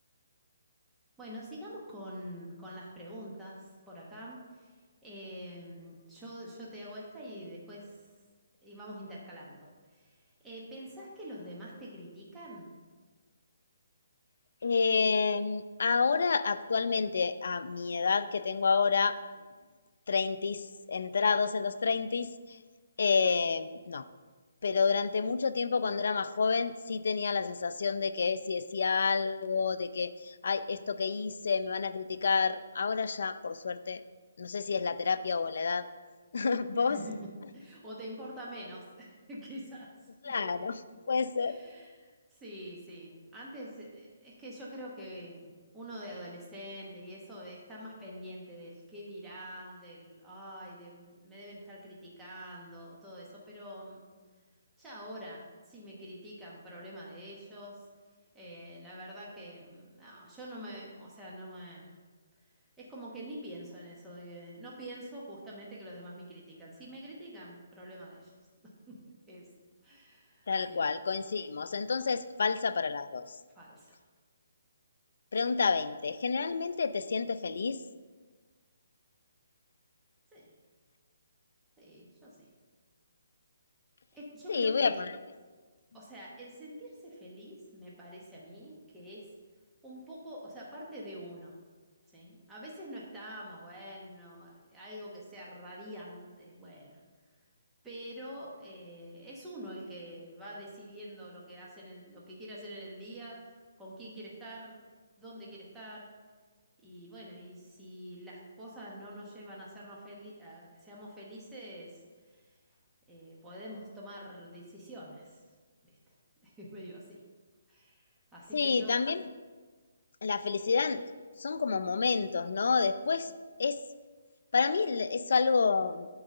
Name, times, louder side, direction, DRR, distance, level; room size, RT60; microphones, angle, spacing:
voice 1, 1.2-8.0 8.6-12.7 36.7-37.3 37.5-39.9 40.2-40.7 41.4-54.0 54.8-57.9 58.3-61.9 62.8-68.3 68.9-69.0 69.3-69.4 69.8-70.9 73.5-74.0 80.3-80.4 81.8-82.5 84.1-85.0 85.9-89.3 89.8-91.5 92.1-97.0 97.8-103.4 103.8-104.8 105.2-106.1 106.8-112.6 113.1-115.4 115.8-116.0 116.4-117.2 117.7-118.0 118.3-119.0 120.5-120.6, equal, 5° right, -6 dB, 1.1 m, -46 dB
voice 2, 14.6-19.2 20.1-20.6 20.9-22.3 23.0-24.1 24.6-34.0 34.4-35.9 36.3-37.0 40.2-40.7 41.1-41.6 70.5-73.2 75.3-77.8 84.5-85.1 118.5-119.3 120.2-121.0 121.4-123.3 123.6-123.8 124.5-126.1, left 5 dB, 65° left, 12 dB, 0.4 m, -29 dB
8.8 x 3.9 x 5.4 m, 1.4 s
hypercardioid pair, 165°, 0 cm